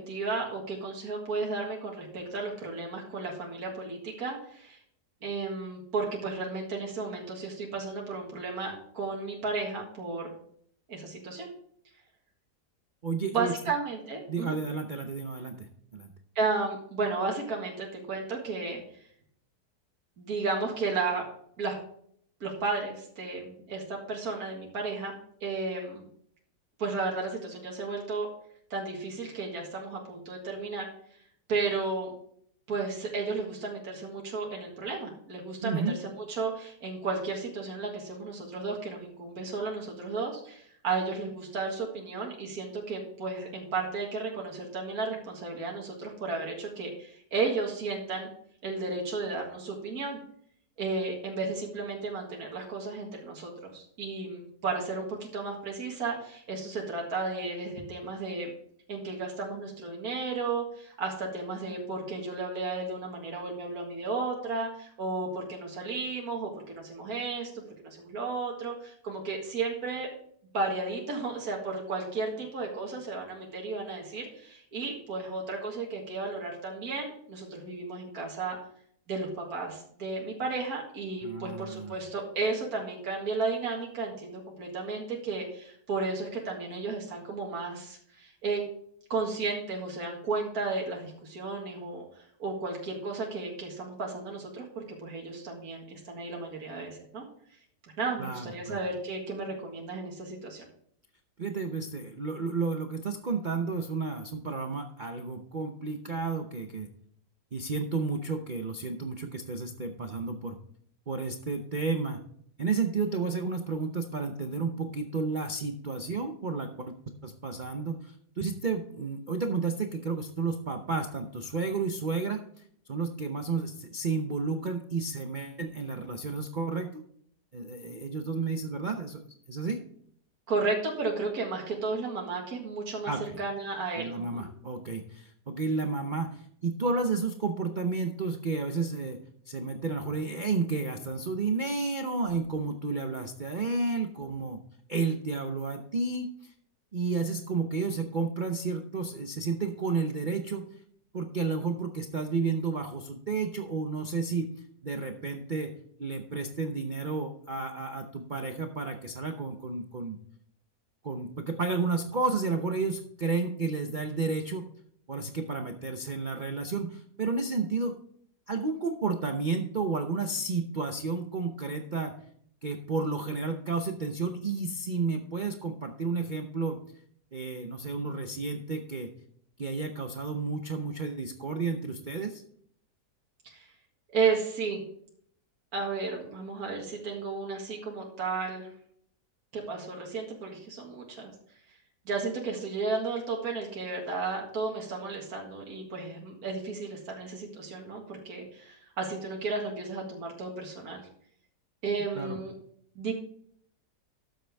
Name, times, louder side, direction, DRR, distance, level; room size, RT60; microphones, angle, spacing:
voice 1, 0.1-4.8 5.2-10.4 10.9-11.5 13.3-14.5 16.4-18.8 20.2-21.2 21.6-21.8 22.4-26.0 26.8-28.3 28.7-30.8 31.5-32.1 32.7-36.0 36.4-48.3 48.6-50.2 50.8-58.5 58.9-67.5 67.8-70.1 70.5-78.6 79.1-88.6 89.1-92.0 92.4-97.2 98.0-100.7 130.5-134.4 183.4-183.7 184.1-184.8 185.7-188.7 189.5-191.3 192.1-201.0 201.8-202.5 203.0-203.1, right 3 dB, 60° right, -1 dB, 2.3 m, -33 dB
voice 2, 13.0-13.5 14.3-16.1 35.6-36.0 81.2-81.9 98.2-98.8 101.4-106.9 107.5-110.6 111.1-112.2 112.6-116.9 117.2-126.9 127.5-129.2 129.5-129.8 133.0-133.4 134.0-139.2 139.5-144.6 144.9-146.5 146.9-150.7 151.1-154.5 154.8-155.7 156.0-160.2 161.0-164.6 165.1-167.9 168.5-172.1 172.6-176.8 177.3-179.1 179.6-182.4 202.1-202.4, right 4 dB, 40° right, 5 dB, 0.7 m, -31 dB
13.0 x 7.8 x 3.5 m, 0.64 s
omnidirectional pair, 1.8 m